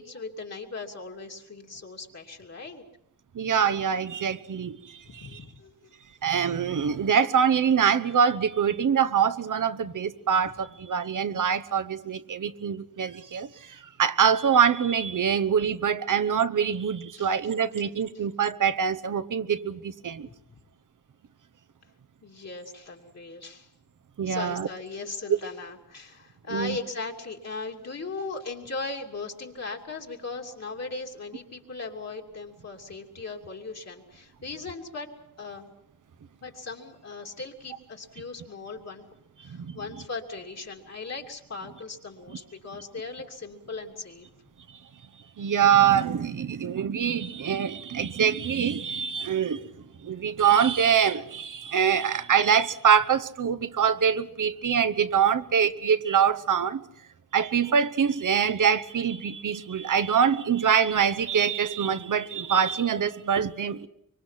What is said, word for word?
dates with the neighbors always feel so special, right? Yeah, yeah, exactly. Um, that sounds really nice because decorating the house is one of the best parts of Diwali, and lights always make everything look magical. I also want to make rangoli, but I'm not very good, so I end up making simple patterns, hoping they look decent. Yes, Takbir. Sorry, Yeah. sorry. Yes, Sultana. Uh, Yeah. exactly. Uh, do you enjoy bursting crackers? Because nowadays many people avoid them for safety or pollution reasons, but uh, but some uh, still keep a few small one ones for tradition. I like sparkles the most because they are like simple and safe. Yeah, we uh, exactly. Um, we don't. Uh, uh, I like sparkles too because they look pretty and they don't uh, create loud sounds. I prefer things uh, that feel pe- peaceful. I don't enjoy noisy characters much, but watching others burst them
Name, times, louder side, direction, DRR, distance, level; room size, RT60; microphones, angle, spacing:
voice 1, 0.0-2.8 5.1-5.7 17.2-17.3 18.1-18.2 22.2-23.7 24.2-35.1 35.4-35.7 36.4-39.0 39.4-44.3, left 3 dB, 50° left, 1 dB, 2.9 m, -38 dB
voice 2, 3.3-5.4 6.2-20.3 24.2-24.7 26.5-26.8 39.5-39.8 45.4-49.6 50.0-56.8 57.3-63.9, right 7 dB, 65° right, 11 dB, 1.1 m, -24 dB
25.0 x 25.0 x 5.9 m, 0.78 s
wide cardioid pair, 145°, 34 cm